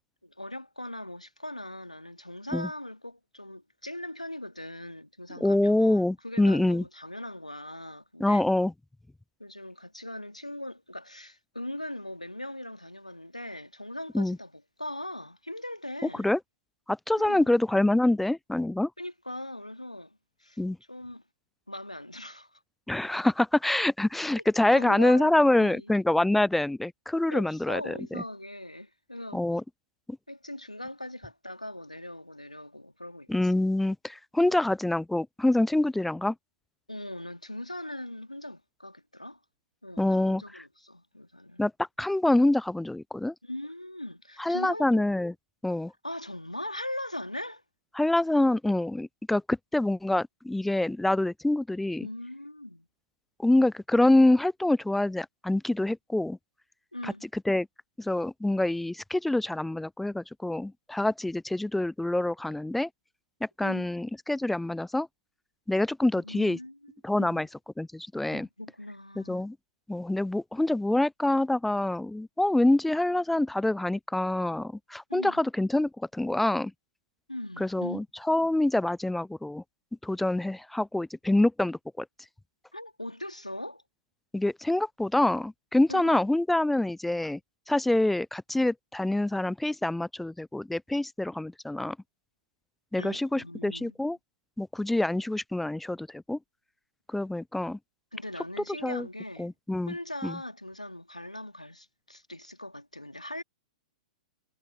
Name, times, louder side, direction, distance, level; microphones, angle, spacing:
voice 1, 0.2-8.4 9.4-16.3 17.2-17.5 19.0-20.6 20.9-21.2 21.7-22.6 24.4-24.5 24.7-25.3 25.6-25.9 27.3-29.6 30.3-33.5 34.4-34.6 36.9-39.4 39.8-41.6 43.4-45.0 46.0-47.6 52.0-52.9 56.9-57.3 63.6-63.9 66.1-67.5 68.3-69.5 75.1-75.4 77.3-78.0 82.7-83.8 85.9-86.2 93.0-94.0 98.1-99.5 99.9-103.4, left 1 dB, 90° left, 2.3 m, -40 dB
voice 2, 5.4-6.8 8.2-8.7 14.1-14.4 16.2-16.4 16.9-18.9 20.6-20.8 22.9-27.9 29.3-29.6 30.1-30.2 33.3-36.3 40.0-40.4 41.6-43.3 44.4-45.3 45.6-45.9 48.0-52.1 53.4-56.4 57.0-57.1 57.5-57.7 58.0-62.9 63.6-65.1 65.7-66.6 67.0-67.5 67.8-68.5 69.2-69.6 69.9-76.7 77.6-79.6 80.0-82.1 84.3-87.4 87.7-92.0 92.9-94.2 94.6-96.4 97.1-97.8 98.8-99.1 99.4-99.9 100.2-100.4, left 1 dB, 5° left, 0.3 m, -26 dB
figure-of-eight pair, 105°, 4 cm